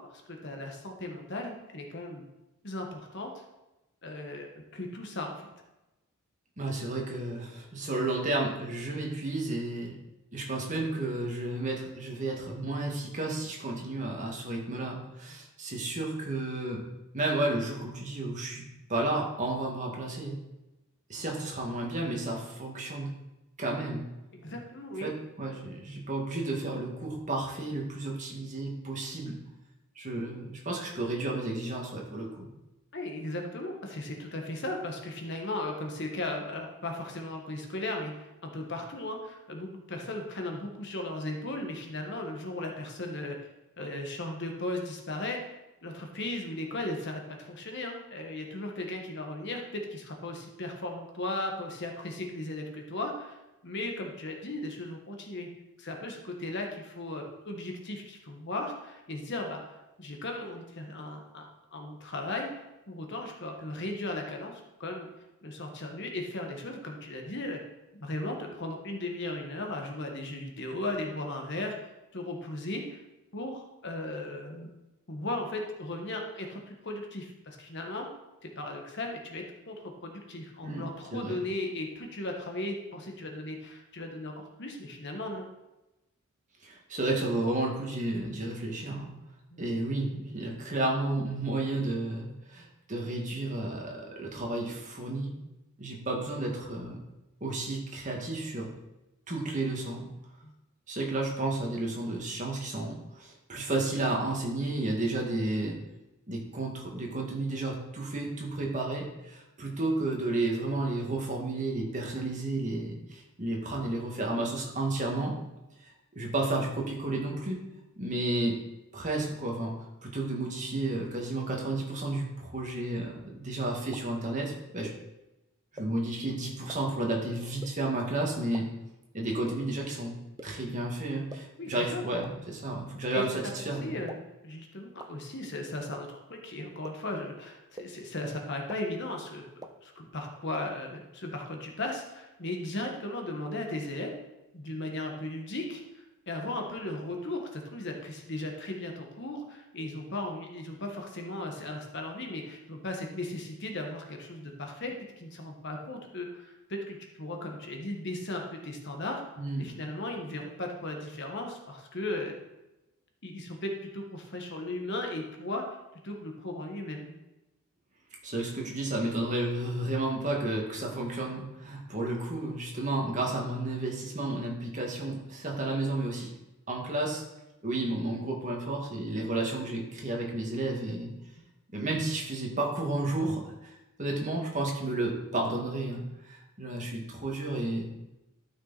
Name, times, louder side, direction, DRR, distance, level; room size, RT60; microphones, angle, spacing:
voice 1, 0.0-2.2 2.6-3.4 4.0-5.5 24.3-25.1 32.9-43.4 43.8-45.5 45.8-53.4 53.6-55.5 55.8-65.1 65.4-67.6 67.9-71.8 72.1-73.0 73.3-74.7 75.1-78.1 78.4-85.4 89.5-89.6 100.4-100.5 131.6-132.0 133.1-133.2 133.6-134.2 134.4-144.1 144.5-159.2 159.6-162.3 163.2-165.8 166.0-167.1, left 2 dB, 55° left, 2 dB, 1.4 m, -37 dB
voice 2, 6.6-10.0 10.3-16.8 17.1-20.4 21.1-23.1 23.6-24.0 25.0-25.1 25.4-29.4 30.0-32.5 80.6-80.8 81.1-81.4 86.6-89.1 89.6-95.3 95.8-97.0 97.4-98.7 99.3-100.1 100.9-105.8 106.3-115.3 116.2-117.6 118.0-118.6 118.9-119.7 120.0-124.9 125.7-128.7 129.1-130.2 130.4-134.0 159.4-159.8 168.2-176.3 176.7-177.2 177.6-181.1 181.7-187.8, right 2 dB, 35° right, -1 dB, 1.9 m, -32 dB
sound 1, 123.9-124.0 124.8-124.9 125.8-125.9 126.7-126.8 127.6-127.7 128.5-128.6 129.5-129.6 130.4-130.5 131.3-131.4 132.2-132.3 133.2-133.3 134.1-134.2 135.0-135.1 135.9-136.0 136.8-136.9 137.8-137.9 138.7-138.8 139.6-139.7 140.5-140.6, right 1 dB, 15° right, 0.6 m, -41 dB
12.5 x 6.0 x 4.1 m, 0.97 s
head